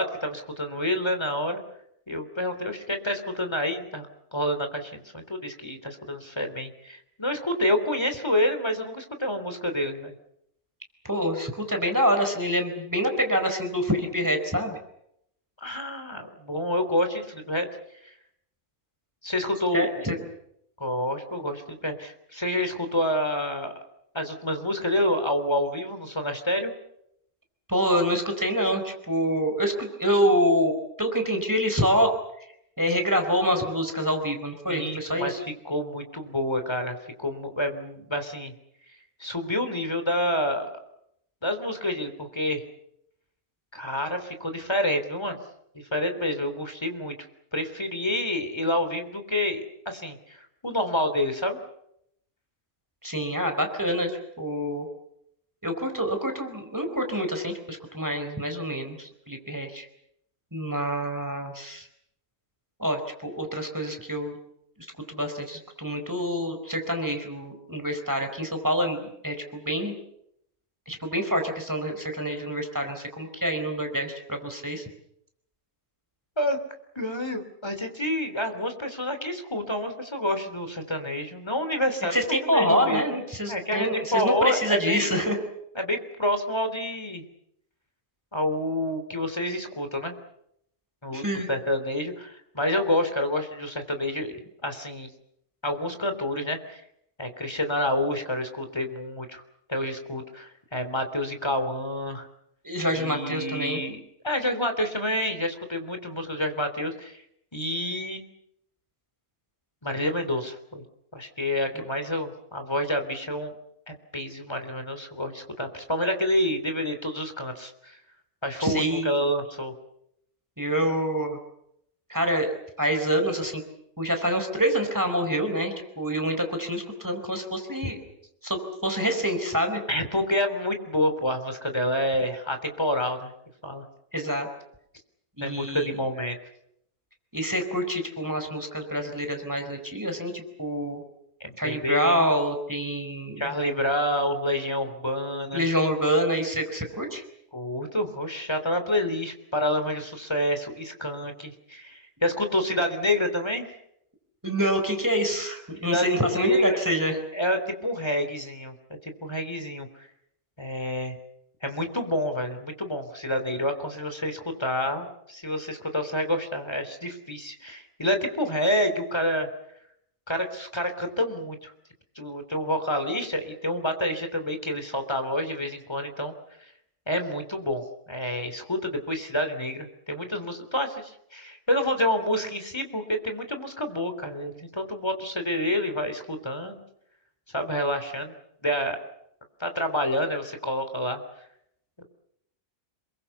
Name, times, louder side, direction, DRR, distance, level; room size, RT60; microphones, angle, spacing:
voice 1, 0.0-1.6 2.1-10.1 15.6-17.7 18.0-18.1 19.2-20.0 20.8-23.7 24.1-26.7 34.7-38.5 39.2-40.7 41.4-42.6 43.7-45.4 45.9-47.2 47.5-51.6 76.4-76.6 76.9-82.2 82.5-83.0 83.5-85.2 85.7-87.2 88.3-90.1 91.0-95.1 95.6-96.8 97.2-99.4 99.7-102.3 102.9-107.2 107.5-108.2 109.8-110.8 111.1-113.5 113.9-118.0 118.4-119.7 129.9-133.3 133.6-133.8 135.4-136.4 141.4-142.2 143.4-145.7 147.5-153.8 155.9-156.8 157.3-158.7 159.0-160.1 160.6-161.2 161.6-169.5 170.3-171.7 172.1-176.3 177.1-186.8 187.5-188.3 188.6-189.0 189.6-191.2 192.0-192.1, left 1 dB, 15° left, 8 dB, 3.4 m, -28 dB
voice 2, 11.0-14.8 19.7-20.2 27.7-30.7 31.0-32.1 32.8-35.4 53.0-54.9 55.6-59.9 60.5-61.9 62.8-64.4 65.1-69.9 70.9-74.8 82.1-85.4 91.1-91.5 102.6-103.8 111.7-111.8 118.6-119.1 120.6-121.4 122.1-123.6 124.0-128.0 128.4-129.8 134.1-134.5 135.4-135.9 137.3-141.0 141.6-143.5 145.5-147.2 154.4-157.2, equal, 10° right, 6 dB, 4.4 m, -26 dB
28.0 x 23.0 x 7.1 m, 0.74 s
omnidirectional pair, 1.6 m